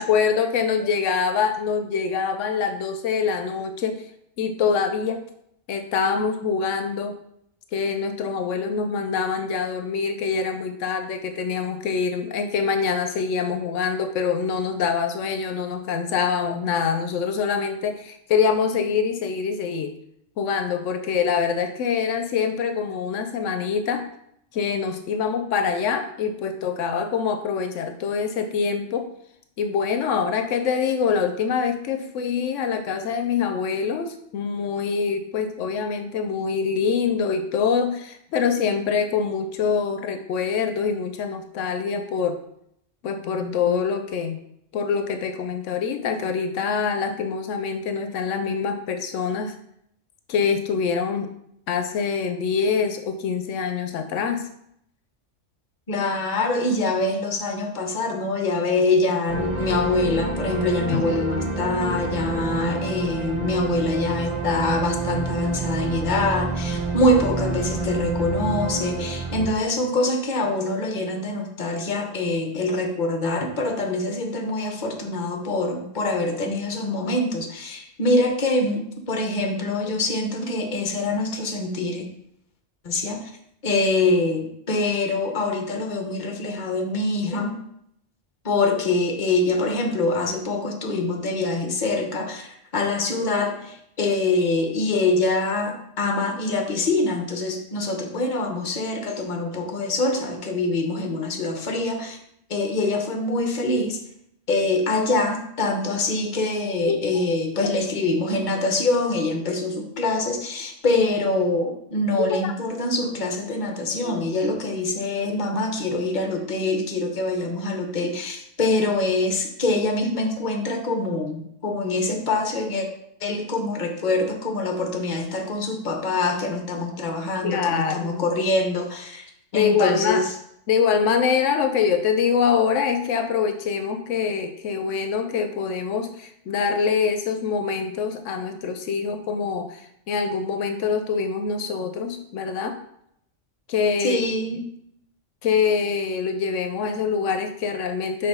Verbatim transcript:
Recuerdo que nos llegaba, nos llegaban las doce de la noche y todavía estábamos jugando, que nuestros abuelos nos mandaban ya a dormir, que ya era muy tarde, que teníamos que ir, es que mañana seguíamos jugando, pero no nos daba sueño, no nos cansábamos, nada. Nosotros solamente queríamos seguir y seguir y seguir jugando, porque la verdad es que eran siempre como una semanita que nos íbamos para allá y pues tocaba como aprovechar todo ese tiempo. Y bueno, ahora qué te digo, la última vez que fui a la casa de mis abuelos, muy, pues obviamente muy lindo y todo, pero siempre con muchos recuerdos y mucha nostalgia por, pues por todo lo que, por lo que te comenté ahorita, que ahorita lastimosamente no están las mismas personas que estuvieron hace diez o quince años atrás. Claro, y ya ves los años pasar, ¿no? Ya ves, ya mi abuela, por ejemplo, ya mi abuela no está, ya eh, mi abuela ya está bastante avanzada en edad, muy pocas veces te reconoce. Entonces son cosas que a uno lo llenan de nostalgia eh, el recordar, pero también se siente muy afortunado por, por haber tenido esos momentos. Mira que, por ejemplo, yo siento que ese era nuestro sentir infancia, eh, pero ahorita lo veo muy reflejado en mi hija, porque ella, por ejemplo, hace poco estuvimos de viaje cerca a la ciudad eh, y ella ama ir a piscina. Entonces nosotros, bueno, vamos cerca a tomar un poco de sol, sabes que vivimos en una ciudad fría eh, y ella fue muy feliz eh, allá, tanto así que eh, pues la inscribimos en natación, ella empezó sus clases, pero no le importan sus clases de natación. Ella lo que dice es, mamá, quiero ir al hotel, quiero que vayamos al hotel, pero es que ella misma encuentra como, como en ese espacio, en el, como recuerdos, como la oportunidad de estar con sus papás, que no estamos trabajando, que no Claro. estamos corriendo. De igual, ma- Entonces, de igual manera, lo que yo te digo ahora es que aprovechemos que, que bueno, que podemos darle esos momentos a nuestros hijos como en algún momento los tuvimos nosotros, ¿verdad? Que, sí. que los llevemos a esos lugares que realmente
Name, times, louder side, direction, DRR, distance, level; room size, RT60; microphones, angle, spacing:
voice 1, 0.0-4.0 4.4-5.2 5.7-7.1 7.7-19.9 20.4-24.0 24.5-29.1 29.6-42.4 43.0-44.4 44.7-49.5 50.3-51.3 51.7-54.5 60.9-61.0 106.9-107.0 107.6-107.7 112.2-112.5 114.0-114.1 127.4-128.2 129.5-130.2 130.7-142.8 143.7-144.2 145.4-148.3, left 6 dB, 85° left, 6 dB, 0.9 m, -24 dB
voice 2, 55.9-82.1 82.8-83.3 83.6-87.6 88.4-102.2 102.5-104.0 104.5-122.9 123.2-130.3 144.0-144.6, left 2 dB, 40° left, 4 dB, 1.0 m, -24 dB
sound 1, 59.3-69.5, right 3 dB, 25° right, 1.3 m, -28 dB
5.8 x 3.6 x 5.4 m, 0.73 s
omnidirectional pair, 1.2 m